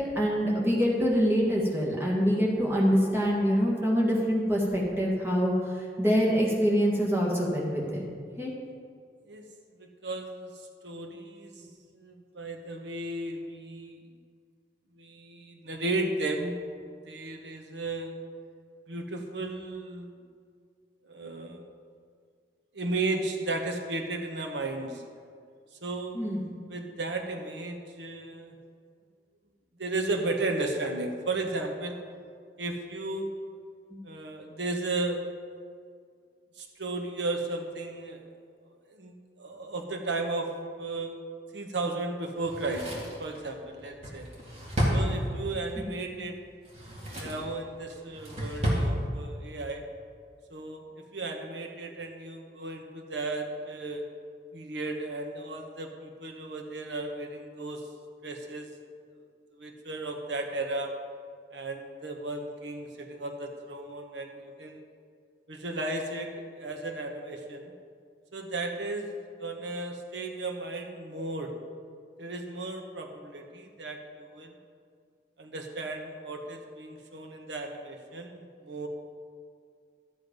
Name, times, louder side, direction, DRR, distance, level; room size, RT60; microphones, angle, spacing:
voice 1, 0.2-8.0 8.4-8.5 26.1-26.5 33.9-34.0, equal, 15° right, -4 dB, 1.8 m, -25 dB
voice 2, 9.8-10.5 10.8-11.6 11.9-14.0 15.0-16.5 17.1-18.1 18.9-20.1 21.0-21.6 22.7-25.0 25.8-26.2 26.7-28.5 29.8-32.0 32.6-33.3 34.0-35.2 36.6-38.2 38.9-41.1 41.5-42.9 43.2-44.3 44.9-46.4 47.1-49.8 50.5-54.1 54.5-57.9 58.2-58.7 59.6-60.9 61.5-64.8 65.5-67.7 68.3-69.1 69.4-71.5 72.2-74.5 75.4-78.9, right 2 dB, 90° right, 3 dB, 1.1 m, -34 dB
Drawer open or close, 42.4-45.7 46.6-47.5 47.9-48.9 49.2-49.3, equal, 35° right, 2.1 m, -31 dB
12.5 x 7.9 x 5.3 m, 2.2 s
head